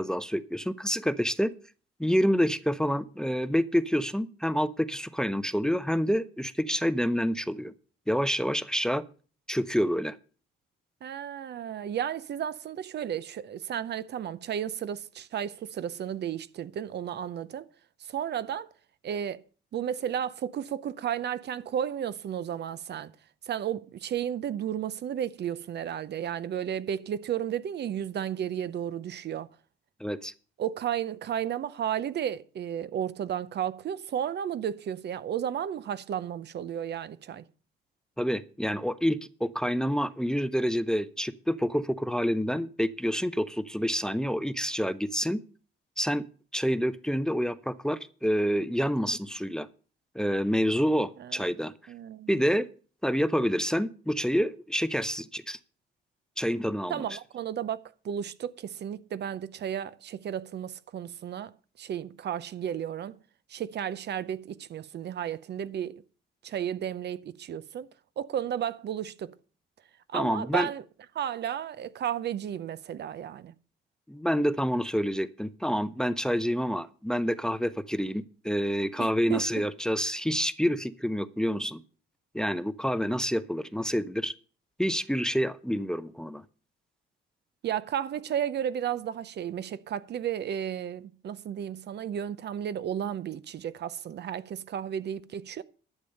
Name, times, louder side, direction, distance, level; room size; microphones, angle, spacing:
voice 1, 0.0-1.5 2.0-7.7 8.1-9.0 9.5-10.2 30.0-30.3 38.2-45.4 46.0-46.2 46.5-49.7 50.1-51.7 52.3-52.7 53.0-55.6 56.4-57.0 70.1-70.7 74.1-81.8 82.3-84.3 84.8-86.4, equal, 5° left, 0.6 m, -28 dB
voice 2, 11.0-17.7 18.0-18.7 19.0-19.4 19.7-23.1 23.4-29.5 30.6-37.4 51.2-51.5 51.9-52.3 56.9-57.8 58.0-61.5 61.8-63.2 63.5-66.0 66.4-69.3 70.1-70.8 71.1-73.5 79.0-79.5 87.6-95.6, right 9 dB, 60° right, 0.7 m, -33 dB
12.0 x 7.1 x 6.5 m
cardioid pair, 90°, 20 cm